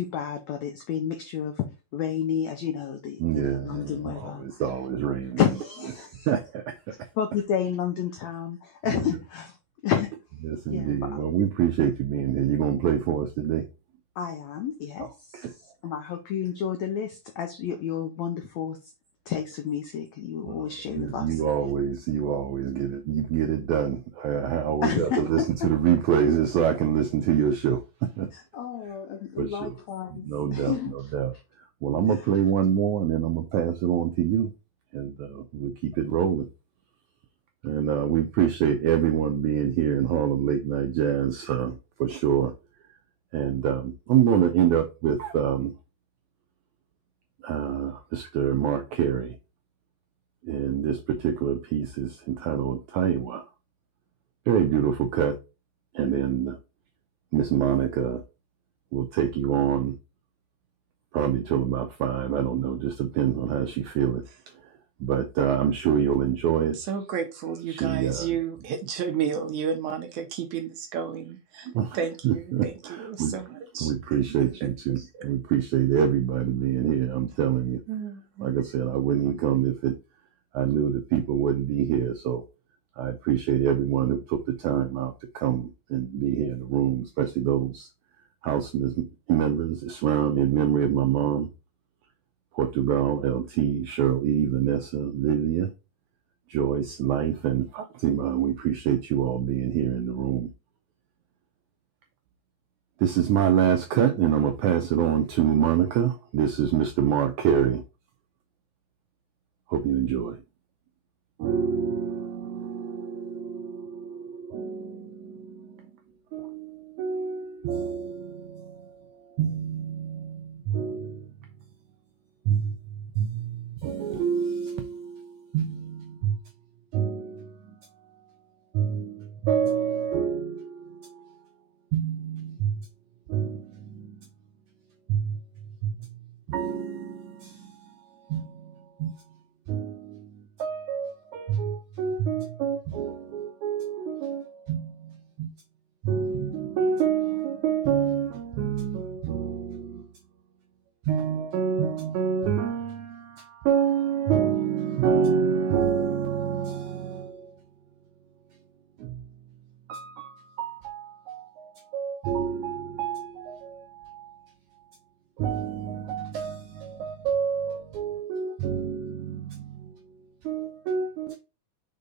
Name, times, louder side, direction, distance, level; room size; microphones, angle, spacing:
voice 1, 0.0-1.6 1.9-4.4 5.4-6.3 7.2-9.5 9.8-10.1 10.7-11.2 14.2-15.5 15.8-18.8 19.3-21.3 24.8-25.5 28.3-30.9 32.0-32.2, left 8 dB, 85° left, 1.5 m, -30 dB
voice 2, 3.2-6.7 7.3-7.4 8.9-9.2 10.3-13.7 15.0-15.1 15.4-15.5 20.5-28.3 29.4-29.8 30.1-34.5 34.9-36.5 37.6-42.5 43.3-45.7 47.4-49.4 50.4-53.4 54.5-55.4 55.9-56.6 57.3-58.2 58.9-59.9 61.1-64.3 64.6-64.7 65.0-66.8 67.7-68.3 71.7-73.3 73.8-77.8 78.4-79.9 80.5-82.4 83.0-87.9 88.4-91.5 92.5-95.7 96.5-100.5 103.0-107.8 109.7-110.4 111.4-115.9 116.3-121.3 122.5-126.4 126.9-127.8 128.7-131.2 131.9-132.9 133.3-134.2 135.1-135.4 135.8-139.4 139.7-145.5 146.0-150.1 151.1-157.6 159.0-159.2 159.9-164.4 165.4-170.0 170.4-171.4, right 9 dB, 90° right, 1.7 m, -26 dB
voice 3, 66.8-73.9 77.9-78.5, right 7 dB, 70° right, 1.9 m, -32 dB
5.3 x 4.7 x 3.9 m
omnidirectional pair, 4.1 m